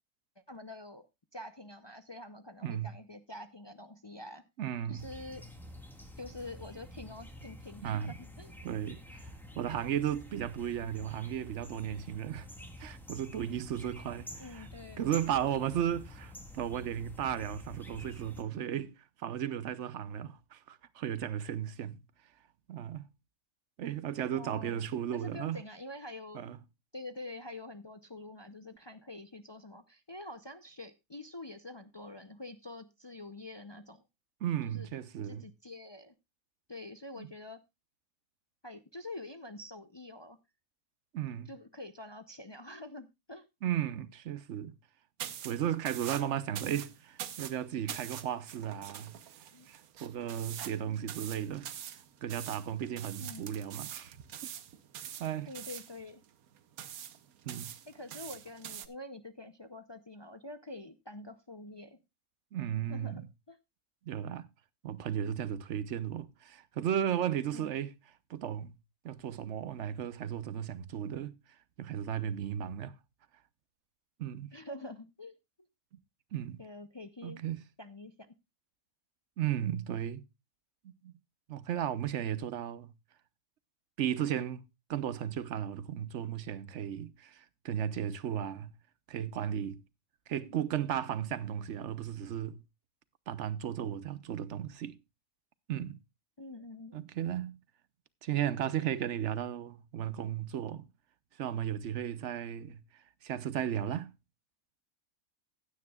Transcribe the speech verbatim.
他们都有家庭了嘛，所以他们可能会讲一些家庭的东西呀、啊。嗯，就是就是我就听哦听听。啊，对，我的行业就比较不一样，我行业比较多年轻人，我是读艺术这块。嗯，对。可是反而我们是，等我们年龄大了，三十多岁、四十多岁，哎，反而就没有在这行了，会有这样的现象。啊，哎，大家就找别的出路了。但是不用紧啊，因为还有。啊对对对，还有很多出路嘛，就是看可以去做什么，因为好像学艺术也是很多人会做自由业的那种，嗯，确实自己接，对，所以我觉得还就是有一门手艺哦，嗯，就可以赚到钱了。嗯，确实，我也是开始在慢慢想着，哎，要不要自己开个画室啊，做个些东西之类的，跟人家打工毕竟很无聊嘛，哎，对对对。嗯，哎，可是我觉得你，因为你之前学过设计嘛，我觉得可以当个副业。嗯，有啦，我朋友是这样子推荐我，可是问题就是，哎，不懂要做什么，哪一个才是我真的想做的，就开始在那边迷茫了。嗯嗯，就可以去想一想。嗯，对。OK 啦，我目前也做到比之前更多成就感了。我的工作目前可以跟人家接触啊，可以管理，可以顾更大方向的东西啊，而不是只是单单做着我要做的东西。嗯嗯嗯 OK 啦，今天很高兴可以跟你聊到我们的工作，希望我们有机会再下次再聊啦。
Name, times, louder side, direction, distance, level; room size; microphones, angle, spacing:
voice 1, 0.5-4.4 4.9-5.4 6.2-8.5 14.4-15.1 24.3-24.8 25.1-26.5 26.9-34.0 34.6-34.9 35.2-36.1 36.7-37.6 38.6-40.4 41.5-43.5 49.5-49.7 53.2-53.6 55.5-56.2 57.9-62.0 62.9-63.6 67.5-67.7 74.5-75.3 76.6-77.4 77.8-78.3 90.4-90.5 96.4-97.0, left 2 dB, 35° left, 0.4 m, -46 dB
voice 2, 4.6-5.1 7.8-8.1 8.6-9.3 9.5-12.5 12.8-14.7 15.0-22.0 22.7-23.0 23.8-25.6 26.3-26.6 34.4-35.5 37.2-37.3 41.1-41.5 43.6-44.7 45.4-49.2 49.7-54.2 55.2-55.5 57.4-57.7 62.5-63.3 64.0-64.5 64.8-67.9 68.3-68.7 69.0-71.4 71.8-72.9 74.2-74.5 76.3-76.6 77.2-77.6 79.4-80.2 81.0-81.1 81.5-82.9 84.0-84.6 84.9-88.7 89.1-89.8 90.3-92.6 93.3-94.9 95.7-96.0 96.9-97.6 98.2-100.8 101.4-104.1, right 10 dB, 60° right, 1.0 m, -35 dB
sound 1, 5.0-18.4, left 1 dB, ahead, 1.7 m, -49 dB
sound 2, 45.2-58.9, right 10 dB, 85° right, 1.3 m, -45 dB
15.5 x 9.7 x 2.3 m
omnidirectional pair, 1.5 m